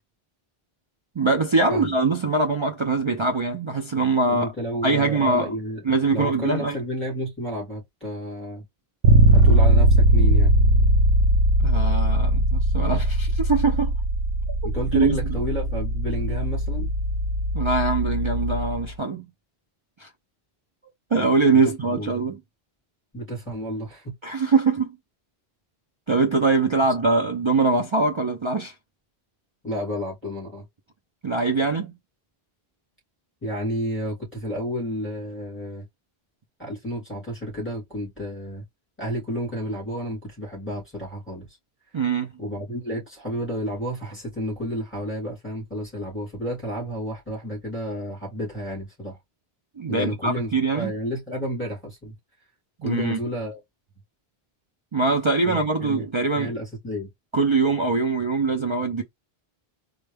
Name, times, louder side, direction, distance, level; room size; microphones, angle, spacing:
voice 1, 1.2-4.5 4.8-5.5 5.8-6.8 11.6-13.9 14.9-15.4 17.5-19.3 20.0-20.1 21.1-22.4 24.2-25.0 26.1-28.7 31.2-31.9 41.9-42.3 49.8-50.9 52.8-53.2 54.9-56.5 57.3-59.0, right 3 dB, 40° right, 0.4 m, -22 dB
voice 2, 4.3-5.8 6.1-8.6 9.3-10.5 14.7-16.9 21.6-22.1 23.1-24.1 29.6-30.6 33.4-35.9 36.6-38.6 39.0-41.6 42.4-49.2 49.9-52.1 52.8-53.6 55.4-56.1 56.3-57.1, equal, 10° left, 2.9 m, -31 dB
Bass guitar, 9.0-18.9, right 1 dB, 75° right, 0.8 m, -20 dB
4.3 x 2.2 x 3.4 m
omnidirectional pair, 1.0 m